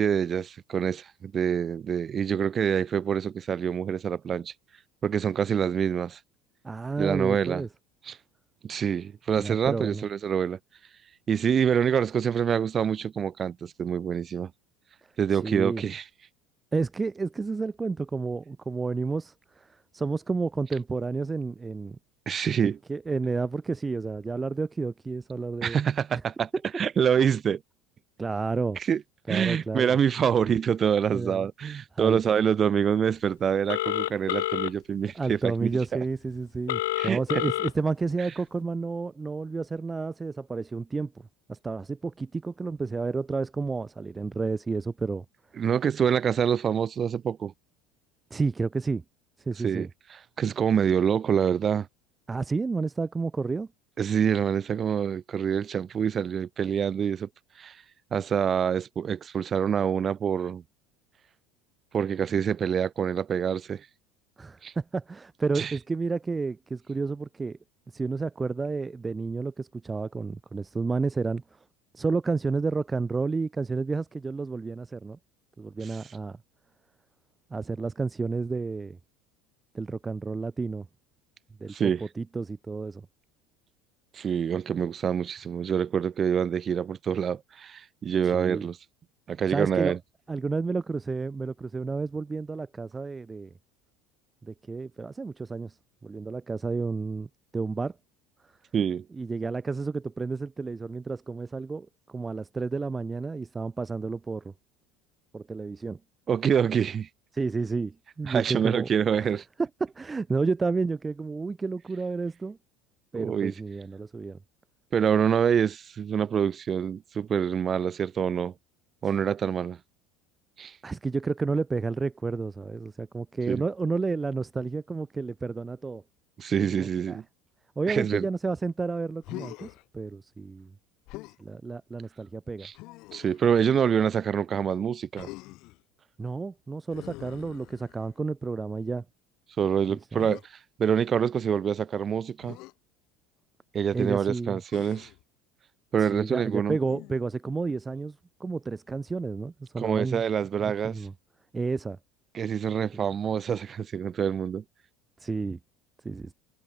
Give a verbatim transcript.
de ellas con esa, de, de, y yo creo que de ahí fue por eso que salió Mujeres a la plancha, porque son casi las mismas de Ah, la vea novela. pues. Sí, fue hace No, rato pero yo bueno. sobre esa novela. Y sí, y Verónica Orozco siempre me ha gustado mucho como cantas, que es muy buenísima. Desde Sí. Okidoki. Es que, es que ese es el cuento, como, como venimos, somos como contemporáneos en, en, en, Sí. qué- en edad, porque sí, o sea, ya hablar de Okidoki es hablar de... ¿Lo viste? Claro, Que claro, Era claro. mi favorito todos los Eh, sábados. Todos los al, sábados y los domingos me despertaba, era coco, canela, tomillo, pimienta y al Tomillo, vainilla. sí, sí, sí, sí. No, o sea, es- este man que hacía de Cockerman no, no volvió a hacer nada, se desapareció un tiempo. Hasta hace poquitico que lo empecé a ver otra vez como a salir en redes y eso, pero No, que estuve en la casa de los famosos hace poco. sí, creo que sí. Sí, sí, Sí, sí. que es como medio loco, la verdad. Ah, sí, el man estaba como corrido. Sí, el man está como corrido el champú y salió ahí peleando y eso. Hasta expu- expulsaron a una por porque casi se pelea con él a pegarse. Pero es que mira que, que es curioso porque si uno se acuerda de, de niño lo que escuchaba con, con estos manes eran solo canciones de rock and roll y canciones viejas que ellos los volvían a hacer, ¿no? Los volvían a, a- a hacer las canciones de, del rock and roll latino, del Sí, Popotitos y todo eso. sí, aunque me gustaba muchísimo. Yo recuerdo que iban de gira por todos lados y yo iba a Sí. verlos. Acá ¿Sabes llegaron a que lo, ver. alguna vez me lo crucé, me lo crucé una vez volviendo a la casa de, de, de qué, pero hace muchos años, volviendo a la casa de un, de un bar. Sí, Y llegué a la casa, eso que tú prendes el televisor mientras comes algo, como a las tres de la mañana y estaban pasándolo por, por televisión. okidoki. Sí, sí, sí. Yo Ay, quedé yo me lo como, quiero ver. no, yo también, yo quedé como, uy, qué locura ver esto. Pero Uy, pues sí. ni idea, no lo subieron. Pero ahora no ve y es una producción súper mala, ¿cierto? ¿O no? ¿O no era tan mala? Ah, es que yo creo que uno le pega el recuerdo, ¿sabes? O sea, como que Sí, uno, uno le, la nostalgia como que le perdona todo. sí, sí, Como que, sí, ah. sí. Es Obviamente ya verdad. no se va a sentar a verlo como antes, pero sí, la, la, la nostalgia pega. Sí, pero ellos no volvieron a sacar nunca jamás música. No, no, solo sacaron lo, lo que sacaban con el programa y ya. Solo es lo Y que- se pero acabó. Verónica Orozco sí volvió a sacar música. Ella tiene Ella varias sí, canciones, pero el sí, resto ella, ella ninguno. pegó, pegó hace como diez años como tres canciones, ¿no? Que Como esa sonaban de las Bragas, muchísimo. Esa, que se hizo re sí, famosa esa canción con todo el mundo. sí, sí, sí.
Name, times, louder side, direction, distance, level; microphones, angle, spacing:
voice 1, 0.0-4.5 5.0-6.2 7.0-7.6 8.1-8.2 8.6-10.6 11.3-14.5 15.2-16.0 22.3-22.8 25.6-26.5 26.8-27.6 28.9-29.0 29.3-35.7 37.0-37.2 45.6-47.5 49.6-49.9 50.4-51.9 54.0-57.3 57.6-57.8 58.1-60.6 61.9-63.9 64.6-64.7 65.5-65.7 75.8-76.0 81.7-82.0 84.1-88.8 89.3-90.0 98.7-99.0 106.3-107.1 108.2-109.4 113.1-113.5 114.9-118.5 119.0-119.8 120.6-120.8 123.5-123.6 126.4-127.2 127.9-128.3 132.6-132.7 133.1-135.3 139.6-140.4 140.8-142.6 143.7-145.1 145.9-146.8 149.8-151.0 152.3-154.6, right 8 dB, 35° right, 3.1 m, -26 dB
voice 2, 6.6-7.7 9.4-10.0 15.3-15.8 16.7-22.0 22.6-25.8 26.5-26.6 28.2-28.8 29.3-30.0 31.1-31.5 31.9-32.2 35.1-41.1 41.5-45.2 45.5-45.6 48.3-49.0 49.5-49.9 52.3-53.7 64.4-67.6 67.9-71.4 71.9-75.2 75.6-76.4 77.5-79.0 79.7-80.8 81.6-81.7 82.2-83.1 88.2-88.7 89.5-90.0 90.3-93.5 94.4-95.8 96.0-97.3 97.5-97.9 99.1-104.5 105.3-106.0 107.3-108.9 109.2-109.3 109.6-112.6 113.1-114.4 119.0-119.1 120.8-126.0 126.8-127.2 127.8-130.7 131.4-132.7 136.2-139.0 139.9-140.2 143.9-144.6 146.0-150.2 150.6-151.1 151.5-152.0 155.2-155.6 156.0-156.3, right 4 dB, 20° right, 1.0 m, -31 dB
Telephone, 33.7-34.7 36.7-37.7, left 17 dB, 80° left, 1.8 m, -28 dB
Human voice, 129.2-129.8 131.1-131.4 132.7-133.4 135.1-135.8 136.9-138.1 140.2-140.5 142.4-142.7 144.7-145.2 146.8-147.3, left 21 dB, 65° left, 2.6 m, -43 dB
hypercardioid pair, 80°, 0 cm